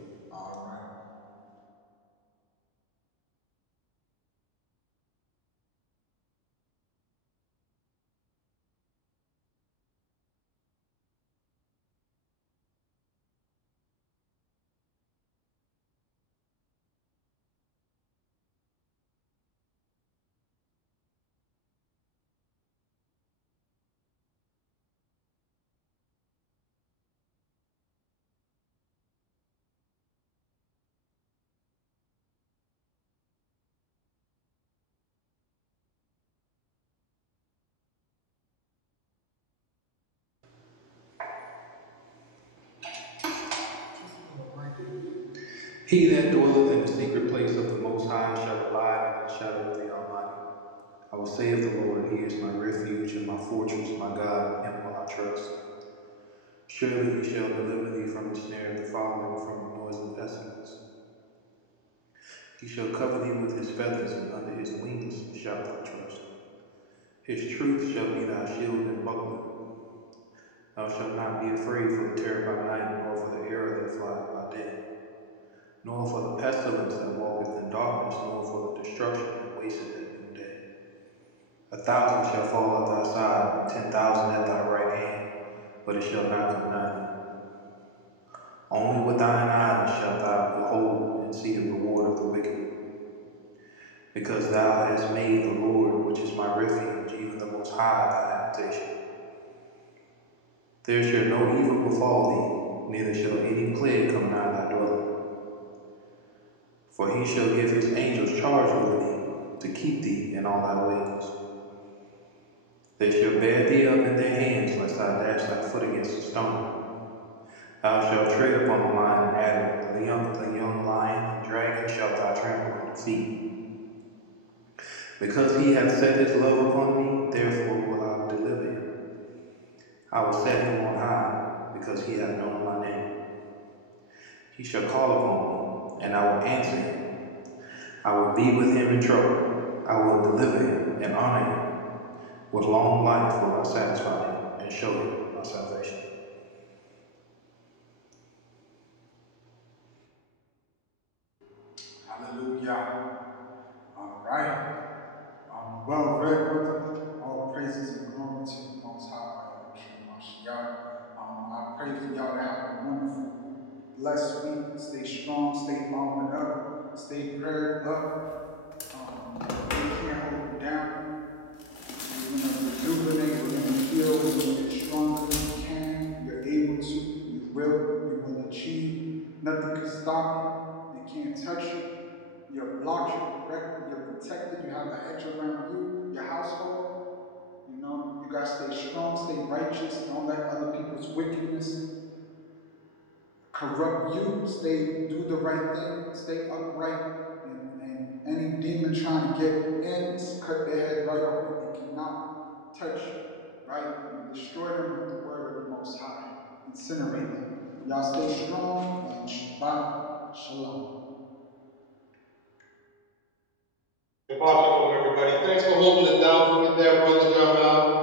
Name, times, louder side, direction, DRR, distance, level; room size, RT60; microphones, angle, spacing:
voice 1, 0.3-1.3 151.4-154.6 155.1-160.7 161.2-168.0 168.9-170.9 172.1-180.5 180.9-181.9 182.5-186.8 187.7-191.8 193.5-197.0 197.4-202.1 202.7-203.2 203.6-206.3 206.7-207.5 207.8-209.8 210.3-210.8, left 1 dB, 55° left, -4 dB, 1.1 m, -31 dB
voice 2, 42.8-43.7 44.3-50.2 51.1-55.3 56.7-60.3 62.2-65.1 65.3-66.1 67.3-69.4 70.8-74.7 75.8-80.5 81.7-85.2 85.9-87.0 88.7-92.4 94.1-98.8 100.9-102.5 102.9-105.0 107.0-109.2 109.6-111.1 113.0-116.6 117.6-123.2 124.8-128.8 130.1-131.3 131.8-133.1 134.2-134.3 134.6-135.6 136.0-137.0 137.6-139.4 139.8-141.6 142.5-145.9, right 1 dB, 65° right, -1 dB, 1.0 m, -26 dB
sound 1, 168.3-168.4 168.7-170.2 171.5-176.1 176.4-177.0, left 3 dB, 75° left, 1.1 m, -37 dB
voice 3, 214.3-217.8, right 1 dB, 45° right, -5 dB, 1.1 m, -20 dB
5.7 x 4.4 x 4.0 m, 2.6 s
omnidirectional pair, 1.3 m